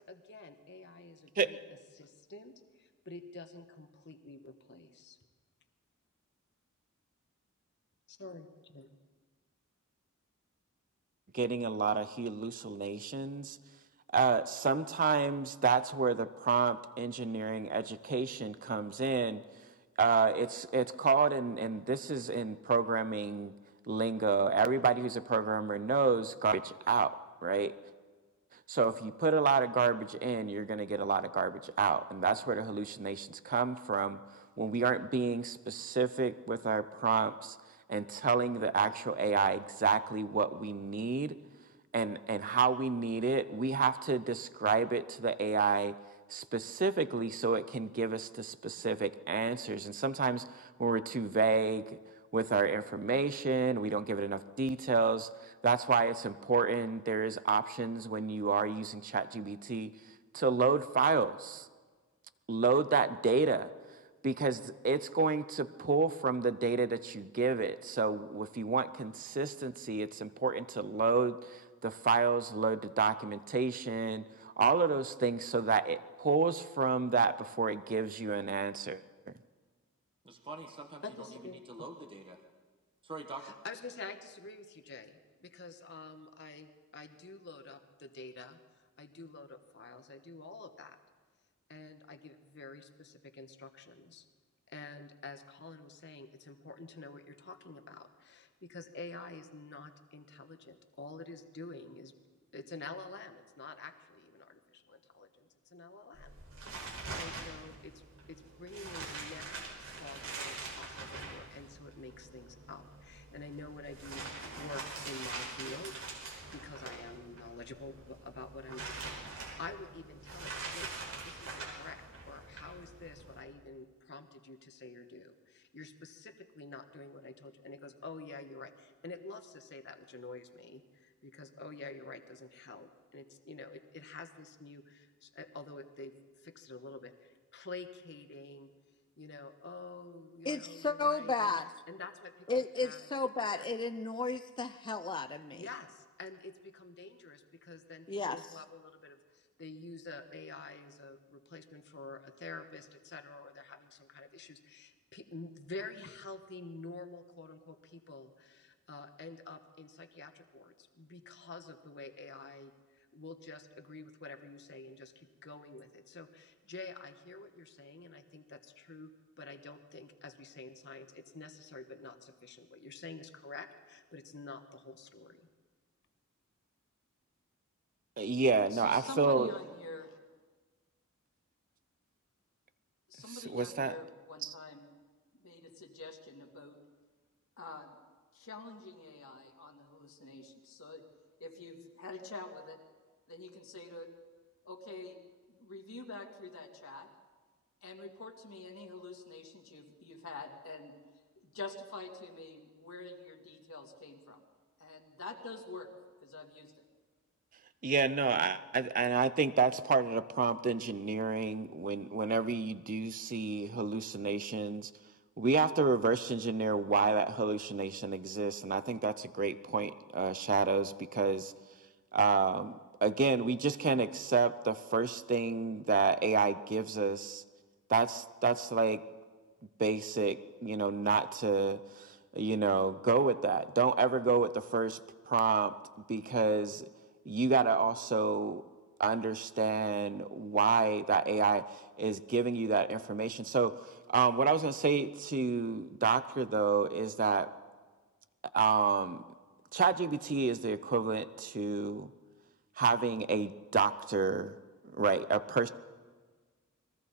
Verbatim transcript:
again, A I is a great assistant, but it doesn't completely replace. Sorry. Getting a lot of hallucinations. Uh, sometimes that's where the prompt engineering education comes in. Uh, it's it's called, and and this is in programming lingo. Everybody who's a programmer knows garbage out, right? So if you put a lot of garbage in, you're going to get a lot of garbage out. And that's where the hallucinations come from, when we aren't being specific with our prompts and telling the actual A I exactly what we need and, and how we need it. We have to describe it to the A I specifically so it can give us the specific answers. And sometimes when we're too vague with our information, we don't give it enough details. That's why it's important. There is options when you are using ChatGPT to load files, load that data, because it's going to pull from the data that you give it. So if you want consistency, it's important to load the files, load the documentation, all of those things, so that it pulls from that before it gives you an answer. It's funny, sometimes you don't even need to load the data. Sorry, Doctor I was going to say, I disagree with you, Jay, because um, I, I do load up the data, I do load up files, I do all of that, and I give very specific instructions. And as Colin was saying, it's important to know what you're talking about, because A I is not intelligent. All it is doing is, it's an L L M, it's not actually even artificial intelligence, it's an L L M. And so it's, it's bringing in the next and so it makes things up. And I know when I do work in my field, because I am knowledgeable about what I'm doing, I would even tell it, hey, this is correct, or how is this what I even prompted you to say or do? You're specifically not doing what I told you. And it goes, oh yeah, you're right. And it loves to say that, which annoys me, because oh yeah, you're right doesn't help. And it's, you know, it, it has this new, although it, they've fixed it a little bit, placating, you know, oh, you it's know, so right. bad. And that's why people it, it's so bad. It annoys the hell out of me. Yes, and it's become dangerous, because then people yes. who have a little bit of, they use a A I as a replacement for a therapist, et cetera, or they're having some kind of issues. Pe very healthy, normal, quote unquote, people uh, end up in psychiatric wards because of the way A I will just agree with whatever you say and just keep going with it. So, Jay, I hear what you're saying, and I think that's true, but I don't think, as we say in science, it's necessary but not sufficient. What you're saying is correct, but it's not the whole story. Yeah, no, I feel... Here, what's that? Here one time made a suggestion about uh, challenging A I on the hallucinations. So if you've had a chat with it, then you can say to it, okay, review back through that chat and report to me any hallucinations you've, you've had and justify to me where your details came from. And that does work, because I've used it. Yeah, no, I, I, and I think that's part of the prompt engineering. When whenever you do see hallucinations, we have to reverse engineer why that hallucination exists. And I think that's a great point, uh, Shadows, because um, again, we just can't accept the first thing that A I gives us. That's that's like basic, you know, not to, you know, go with that. Don't ever go with the first prompt, because you got to also understand why that A I is giving you that information. So um, what I was going to say to Doctor though is that um, ChatGPT is the equivalent to having a doctor, right? A person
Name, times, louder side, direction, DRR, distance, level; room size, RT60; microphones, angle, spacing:
voice 1, 0.0-1.6 1.9-5.2 8.1-8.9 81.0-81.6 83.4-88.6 89.0-91.0 91.7-94.2 94.7-102.1 102.5-106.3 106.8-108.0 108.3-120.9 121.2-122.0 122.3-138.7 139.2-141.5 141.9-143.1 143.5-143.7 145.5-169.1 169.4-175.5, left 3 dB, 55° left, 7 dB, 1.4 m, -48 dB
voice 2, 11.3-13.6 14.1-19.4 20.0-23.5 23.9-27.2 27.4-27.7 28.7-37.5 37.9-41.3 41.9-45.9 46.3-51.8 52.3-55.3 55.6-59.9 60.3-61.7 62.5-63.7 64.2-79.0 178.2-179.5 183.5-183.9 184.4-184.5 207.8-214.9 215.4-221.5 222.1-222.7 223.0-227.4 227.9-229.0 229.8-235.0 235.3-235.7 236.1-236.9 237.3-238.6 239.0-243.8 244.1-247.5 248.5-249.2 249.7-252.1 252.8-254.5 255.0-255.7, right 4 dB, 40° right, 15 dB, 0.6 m, -30 dB
voice 3, 80.2-81.4 81.7-82.4 83.0-83.6, right 2 dB, 25° right, 4 dB, 1.4 m, -45 dB
sound 1, 106.1-123.4, right 3 dB, 90° right, 5.3 m, -44 dB
voice 4, 140.5-141.7 142.5-145.6 148.1-148.4, left 3 dB, 20° left, 10 dB, 0.5 m, -34 dB
voice 5, 178.7-180.2 183.1-184.9 185.4-186.8 187.6-188.0 188.3-191.0 191.4-192.8 193.3-194.1 194.6-195.2 195.5-197.1 197.8-200.9 201.4-204.4 204.8-205.9 206.2-206.8, left 3 dB, 90° left, 2 dB, 2.4 m, -46 dB
30.0 x 22.0 x 4.2 m, 1.4 s
head